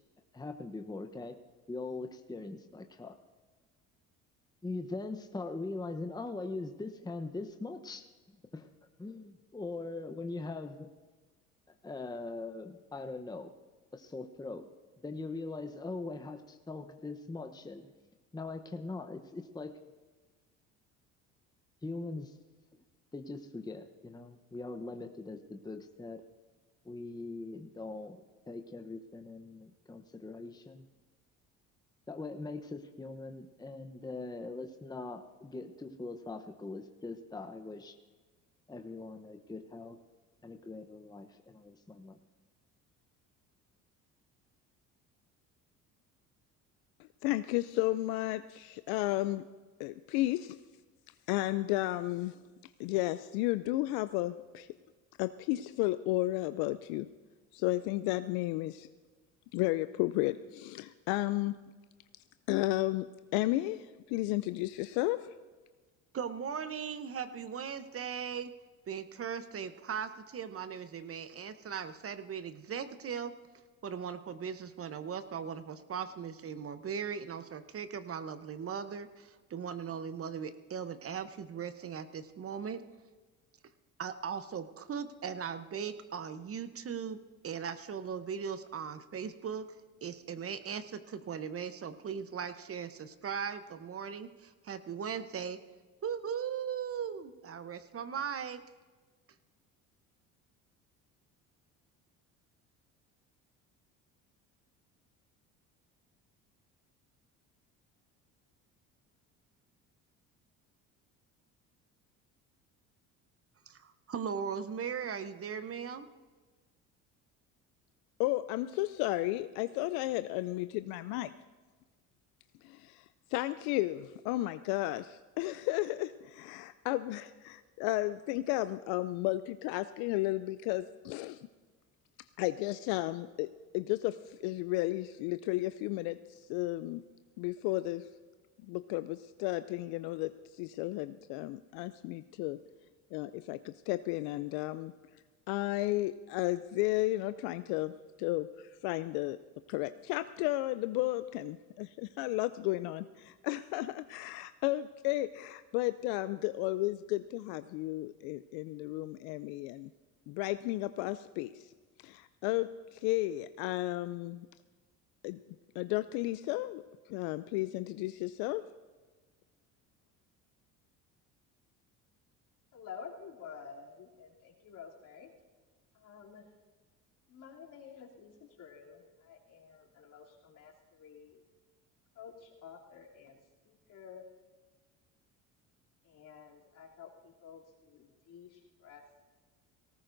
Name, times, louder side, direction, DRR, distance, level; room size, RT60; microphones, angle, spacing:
voice 1, 0.3-1.4 1.7-3.1 4.6-8.7 9.0-10.9 11.7-13.5 13.9-14.7 15.0-17.9 18.3-19.8 21.8-22.4 23.1-26.2 26.8-30.9 32.1-38.0 38.7-40.0 40.4-42.2, left 3 dB, 10° left, 6 dB, 0.9 m, -41 dB
voice 2, 47.2-49.4 49.8-50.6 51.3-52.4 52.8-54.7 55.2-57.1 57.5-58.9 59.5-61.6 62.5-65.3 118.2-121.3 122.6-123.0 123.3-131.4 132.4-137.0 137.4-138.1 138.7-142.6 143.1-144.9 145.5-147.9 148.2-149.4 149.7-159.9 160.3-161.7 162.0-164.5 165.2-165.4 165.8-166.8 167.1-168.7, left 17 dB, 75° left, 13 dB, 0.5 m, -33 dB
voice 3, 66.1-68.5 68.9-73.3 73.8-82.8 84.0-89.7 90.0-95.6 96.0-98.6 113.7-116.1, right 7 dB, 40° right, 11 dB, 0.9 m, -38 dB
voice 4, 172.7-175.3 175.9-176.4 177.3-178.3 178.6-181.4 182.1-183.4 183.6-184.2 186.0-189.0, left 7 dB, 55° left, -2 dB, 3.1 m, -50 dB
18.5 x 18.0 x 2.6 m, 1.3 s
supercardioid pair, 75°, 37 cm